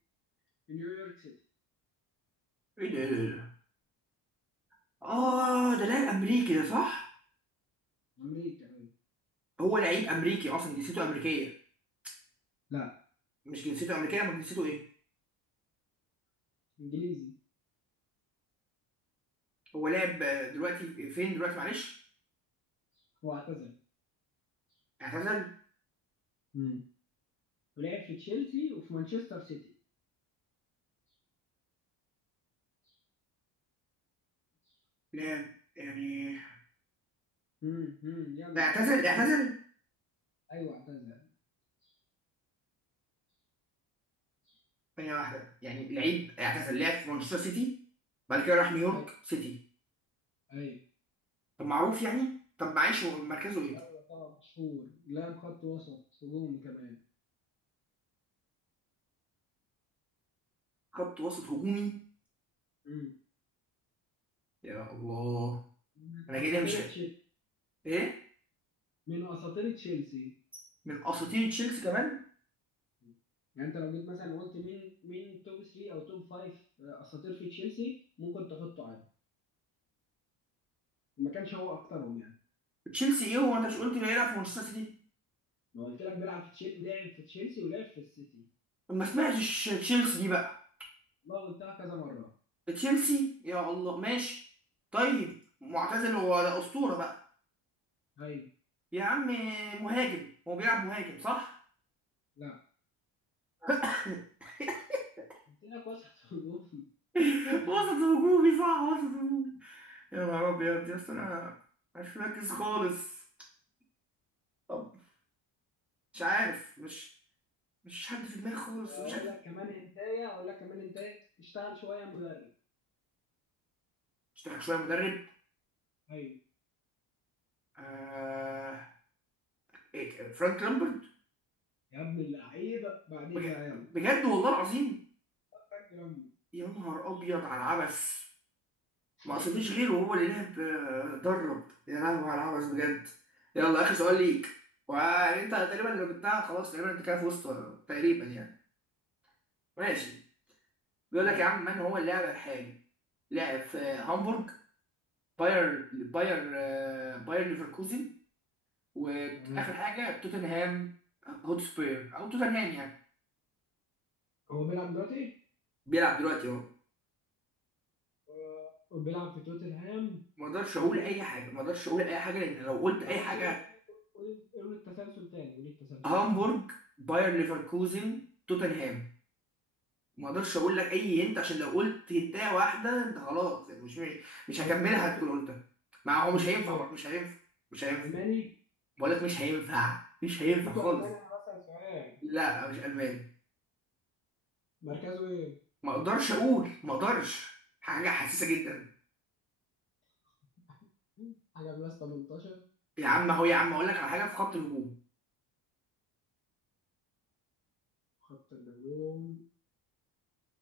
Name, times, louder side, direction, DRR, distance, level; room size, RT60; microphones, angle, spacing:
voice 1, 0.7-1.3 8.2-8.9 12.7-12.9 16.8-17.3 23.2-23.8 26.5-26.8 27.8-29.7 37.6-39.3 40.5-41.3 48.9-49.0 50.5-50.8 53.7-57.0 62.8-63.2 66.0-67.1 69.1-70.3 73.0-73.1 73.6-79.0 81.2-82.3 85.7-88.4 91.2-92.3 98.2-98.5 102.4-102.6 105.6-106.9 107.6-107.9 118.7-122.5 126.1-126.4 131.9-133.9 135.5-136.3 139.2-139.7 151.2-151.5 153.8-154.0 159.4-159.7 164.5-165.3 168.3-170.2 170.8-171.2 171.5-171.7 173.1-173.8 174.1-176.0 176.3-176.4 184.6-184.7 185.2-185.3 186.3-186.8 188.0-188.5 190.4-192.2 194.8-195.6 201.2-202.7 208.5-209.4, left 5 dB, 25° left, -4 dB, 0.5 m, -40 dB
voice 2, 2.8-3.5 5.0-7.1 9.6-11.5 13.5-14.8 19.7-21.9 25.0-25.5 35.1-35.5 35.8-36.5 38.5-39.5 45.0-47.7 48.3-49.0 49.3-49.6 51.6-53.8 60.9-62.0 64.6-65.6 66.3-66.8 67.8-68.1 70.8-72.2 82.9-84.9 88.9-90.5 92.7-94.4 94.9-95.3 95.6-97.2 98.9-101.5 103.6-105.0 107.1-111.5 111.9-113.0 114.7-114.8 116.1-117.1 117.8-119.2 124.4-125.2 127.8-128.9 129.9-131.0 133.3-133.5 133.9-135.0 136.5-138.2 139.2-141.6 141.9-143.0 143.5-144.4 144.9-148.5 149.8-150.2 151.1-152.7 153.3-154.5 155.4-158.1 159.0-160.9 161.3-162.9 165.9-166.7 170.4-173.6 176.0-176.6 177.0-178.2 178.5-179.0 180.2-185.4 186.0-187.2 187.7-188.1 189.0-191.0 192.2-193.2 195.8-197.5 197.8-198.8 203.0-204.9, right 1 dB, 5° right, -2 dB, 0.8 m, -31 dB
3.1 x 2.3 x 2.3 m, 0.43 s
cardioid pair, 95°, 48 cm